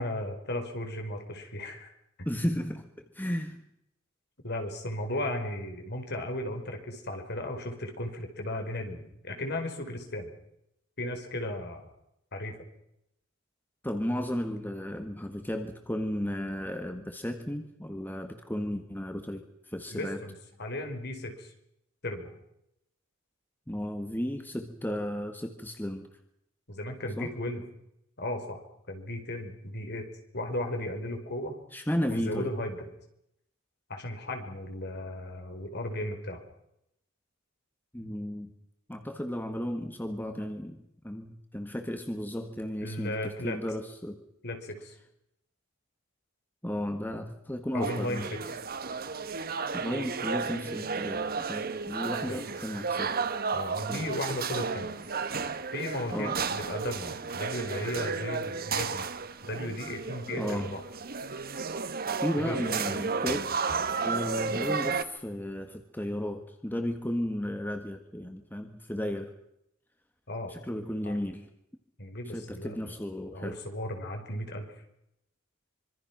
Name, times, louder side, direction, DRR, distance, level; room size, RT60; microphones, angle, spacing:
voice 1, 0.0-1.9 2.2-2.3 4.4-10.3 11.0-11.9 12.3-12.5 19.9-21.5 22.0-22.3 26.7-27.6 28.2-28.6 28.9-30.1 30.3-31.5 32.1-32.9 33.9-36.4 42.8-43.6 44.4-44.9 47.7-48.4 52.2-52.4 53.5-54.9 55.7-59.1 59.4-60.8 62.4-62.6 62.9-63.0 70.3-70.5 71.0-71.1 72.0-72.9 73.3-74.8, left 1 dB, 55° left, 5 dB, 5.0 m, -35 dB
voice 2, 2.2-3.6 13.8-20.2 23.7-26.1 27.2-27.3 31.7-32.5 37.9-38.5 38.9-44.2 46.6-48.3 49.7-53.2 53.9-54.1 56.1-56.4 60.3-60.8 62.2-63.5 64.0-69.3 70.5-71.5 72.3-73.6, equal, 10° left, 6 dB, 1.7 m, -34 dB
sound 1, 47.8-65.0, right 5 dB, 45° right, 1.3 m, -33 dB
25.5 x 24.5 x 6.1 m, 0.79 s
head